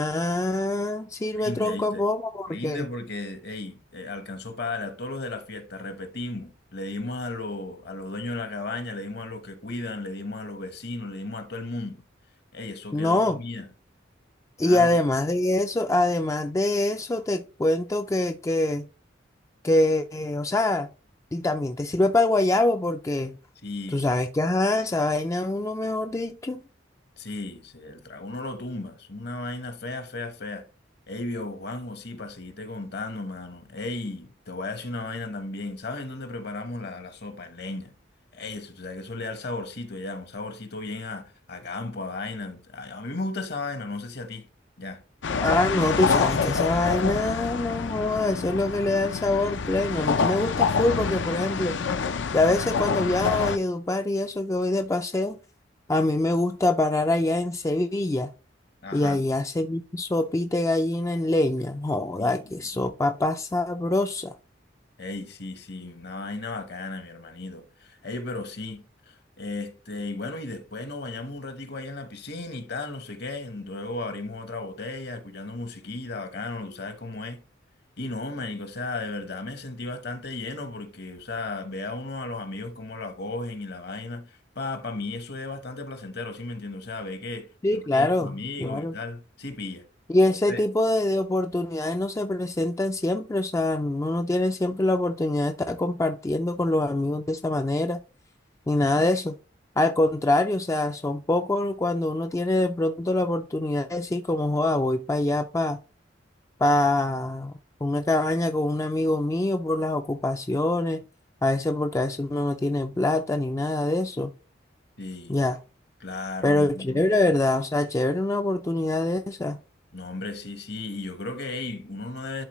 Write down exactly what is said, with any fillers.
Ah, sirve Viste, tronco a viste, poco viste, porque porque ey, eh, alcanzó para darle a todos los de la fiesta, repetimos, le dimos a, los a los dueños de la cabaña, le dimos a los que cuidan, le dimos a los vecinos, le dimos a todo el mundo. Ey, eso quedó no. comida. Y Ah, además de eso, además de eso, te cuento que, que, que, eh, o sea, y también te sirve para el guayabo porque tú sí, sabes que, ajá, esa vaina uno, mejor dicho. sí, sí, el trago uno lo tumba, es una vaina fea, fea, fea. Ey, viejo Juanjo, sí, para seguirte contando, mano. Ey, te voy a decir una vaina también. ¿Sabes dónde preparamos la, la sopa? En leña. Ey, eso, tú sabes que eso le da el saborcito ya, un saborcito bien a, a campo, a vaina. A, a mí me gusta esa vaina, no sé si a ti. Ya. Ah, no, tú sabes que esa vaina, no, joda, eso es lo que le da el sabor pleno. A mí me gusta full porque, por ejemplo, y a veces cuando viajo a Valledupar y eso que voy de paseo, a mí me gusta parar allá en Sevilla y Ajá. ahí hace mi sopita de gallina en leña. Joda, qué sopa pasa sabrosa. Ey, sí, sí, una vaina bacana, mi hermanito. Ey, pero sí. Este, y bueno, y después nos bañamos un ratico ahí en la piscina y tal, no sé qué. Luego abrimos otra botella, escuchando musiquita, bacano, tú sabes cómo es. Y no, marico, o sea, de verdad me sentí bastante lleno porque, o sea, ve a uno a los amigos cómo lo acogen y la vaina. Para pa mí eso es bastante placentero, ¿sí me entiendes? O sea, ve que tú Sí, estás con tus claro, amigos y claro. tal. Sí, pilla. Y ese Entonces, tipo de, de oportunidades no se presentan siempre, o sea, uno no tiene siempre la oportunidad de estar compartiendo con los amigos de esa manera, ni nada de eso. Al contrario, o sea, son pocos cuando uno tiene de pronto la oportunidad de decir como, joda, voy para allá, para pa pa una cabaña con un amigo mío por las ocupaciones, a veces porque a veces uno no tiene plata ni nada de eso, sí, ya. claro, no. Pero chévere, ¿verdad? O sea, chévere una oportunidad de esa. No, hombre, sí, sí, y yo creo que ey, uno no debe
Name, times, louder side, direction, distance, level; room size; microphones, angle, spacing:
voice 1, 0.0-2.8 12.9-13.4 14.6-18.9 19.6-20.9 21.3-23.4 23.9-26.6 45.4-51.8 52.3-55.4 55.9-58.3 58.9-64.4 87.6-88.9 90.1-98.0 98.7-99.4 99.8-105.8 106.6-107.5 107.8-111.0 111.4-114.3 115.3-115.6 116.4-119.6, left 2 dB, 15° left, 0.3 m, -24 dB
voice 2, 1.3-2.0 2.5-12.0 12.5-13.7 14.6-14.9 23.6-24.1 27.2-30.6 31.1-37.9 38.3-44.5 44.8-45.0 58.8-59.2 62.1-62.3 65.0-77.4 78.0-89.9 90.5-90.6 115.0-115.4 116.0-117.1 119.9-122.4, left 2 dB, 60° left, 1.1 m, -35 dB
sound 1, 45.2-53.6, left 5 dB, 75° left, 0.5 m, -27 dB
11.0 x 4.0 x 3.0 m
head